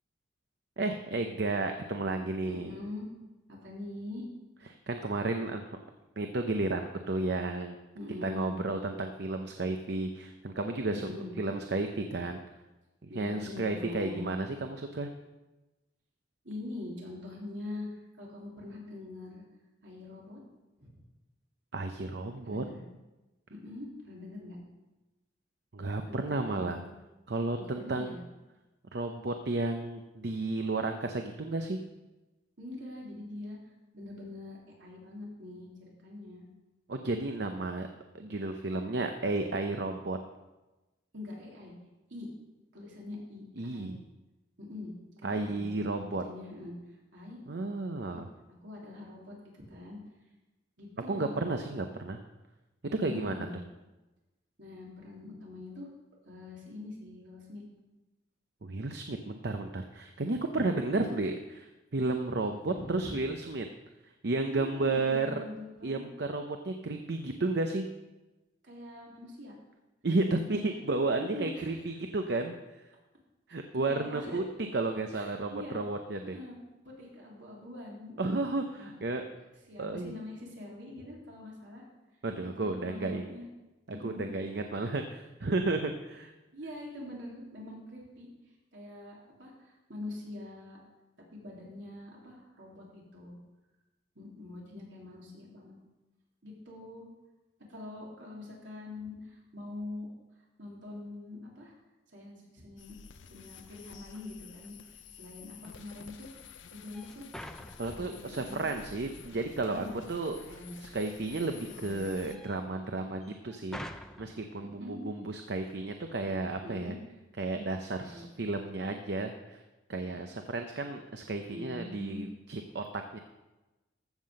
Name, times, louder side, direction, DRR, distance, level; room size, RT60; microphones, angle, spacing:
voice 1, 0.8-2.7 4.9-5.7 6.2-7.8 8.2-11.1 11.4-12.4 13.0-15.1 21.7-22.6 25.7-26.8 27.3-28.1 28.9-31.8 36.9-37.9 38.1-40.2 43.6-44.0 45.2-46.2 47.5-48.3 51.1-52.2 53.0-53.4 58.6-61.3 61.9-63.7 64.2-65.4 65.8-67.9 70.0-72.5 73.5-74.4 74.7-76.3 78.2-79.2 79.8-80.1 82.2-83.4 83.9-86.3 107.8-110.4 110.8-116.9 117.4-119.6 119.9-123.2, right 2 dB, 60° right, 6 dB, 0.7 m, -32 dB
voice 2, 2.4-3.1 3.5-4.3 7.9-8.6 10.9-11.3 13.1-14.3 16.4-19.4 19.8-20.4 20.8-21.0 22.4-22.8 23.6-24.6 26.1-26.8 27.6-28.2 32.6-33.6 33.9-36.4 41.1-41.7 42.1-42.3 42.7-43.4 43.7-43.9 44.7-44.9 45.2-46.7 47.1-48.2 48.6-50.0 50.8-51.4 52.9-53.5 54.6-55.9 56.2-57.6 60.8-61.2 62.0-62.2 62.7-63.3 64.4-66.1 68.6-69.5 70.2-71.8 73.5-74.4 75.1-75.8 76.2-76.6 76.8-78.4 78.8-79.0 79.7-81.8 82.4-83.4 83.9-84.4 86.5-88.3 88.7-90.8 91.3-93.4 94.1-95.7 96.4-97.0 97.7-100.1 100.6-101.7 102.1-102.9 103.3-106.3 106.7-107.2 107.9-108.6 109.6-110.0 110.4-110.8 111.4-112.0 114.6-115.1 116.6-117.0 118.1-118.3 121.5-122.2, left 2 dB, 75° right, -3 dB, 3.4 m, -44 dB
sound 1, 102.8-112.4, left 6 dB, 90° left, 0.7 m, -51 dB
sound 2, 103.6-116.8, left 1 dB, 5° left, 0.5 m, -52 dB
14.5 x 5.8 x 6.5 m, 1.1 s
head